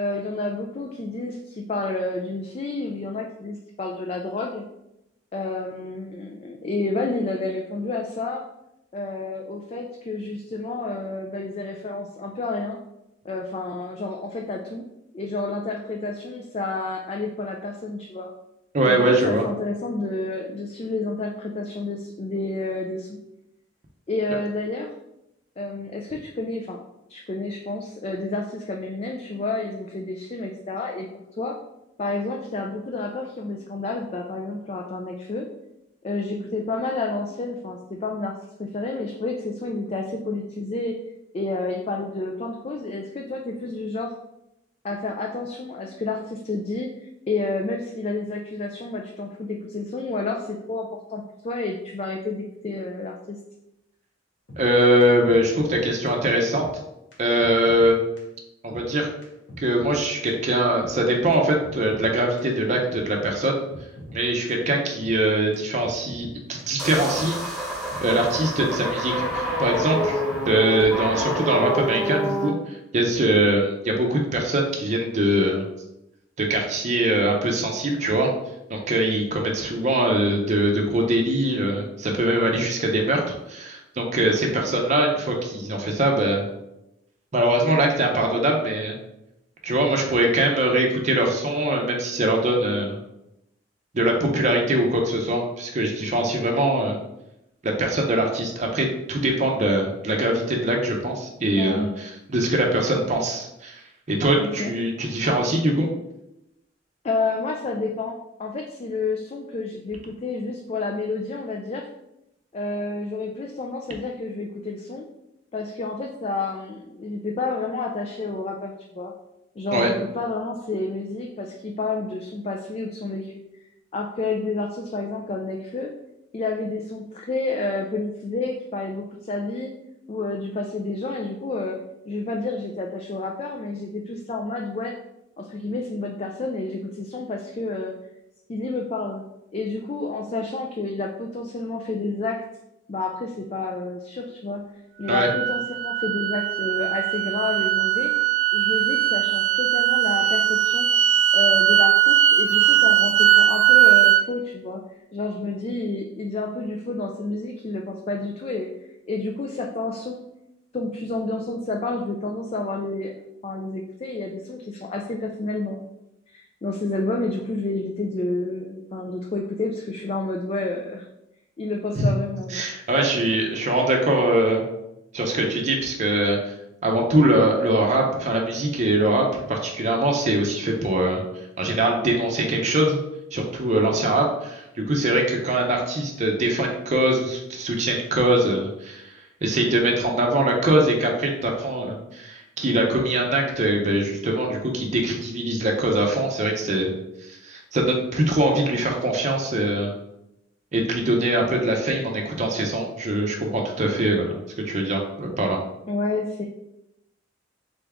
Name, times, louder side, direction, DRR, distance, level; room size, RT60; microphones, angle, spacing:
voice 1, 0.0-4.6 5.3-8.4 8.9-12.8 13.2-14.8 15.1-18.3 18.8-23.1 24.1-24.9 25.6-26.8 27.1-31.1 31.4-31.5 32.0-35.5 36.0-38.3 38.6-40.9 41.3-44.1 44.8-53.4 101.5-101.9 104.4-104.7 107.0-111.9 112.5-115.1 115.5-119.1 119.6-123.4 123.9-125.9 126.3-129.7 130.1-131.8 132.0-134.9 135.4-137.9 138.5-139.2 139.5-142.4 142.9-144.6 145.0-148.1 148.5-150.9 151.3-154.8 155.1-158.7 159.1-160.2 160.7-163.1 163.4-165.9 166.3-171.1 171.6-172.7 205.9-206.5, left 3 dB, 35° left, 1 dB, 0.3 m, -29 dB
voice 2, 18.7-19.4 54.6-56.6 57.2-58.0 58.6-59.1 59.6-63.6 64.1-67.6 68.0-70.2 70.5-75.6 76.4-78.3 78.7-86.5 87.3-89.0 89.6-93.0 93.9-97.0 97.6-103.8 104.1-105.9 119.7-119.9 145.1-145.3 172.0-172.1 172.5-174.6 175.1-176.5 176.8-181.2 181.6-183.0 183.3-189.0 189.4-196.9 197.2-199.9 200.7-204.3 204.7-205.6, right 1 dB, 40° right, 1 dB, 0.6 m, -22 dB
sound 1, 54.5-54.6 55.0-55.1 55.3-55.8 56.1-56.2 56.6-56.7 57.1-57.2 57.4-57.9 58.2-58.3 58.7-58.8 59.2-59.3 59.5-60.0 60.3-60.4 60.8-60.9 61.3-62.1 62.4-62.5 62.9-63.0 63.4-63.5 63.7-64.2 64.5-64.6 65.0-65.1 65.5-65.6 65.8-66.3 66.6-66.7 67.1-67.2 67.6-67.7 67.9-68.4 68.7-68.8 69.2-69.3 69.7-69.8 70.0-70.5 70.8-70.9, equal, 80° left, 1.5 m, -40 dB
sound 2, 66.8-72.5, equal, ahead, 0.9 m, -27 dB
sound 3, 145.1-154.2, right 12 dB, 80° right, 0.3 m, -19 dB
3.8 x 3.4 x 3.5 m, 0.86 s
head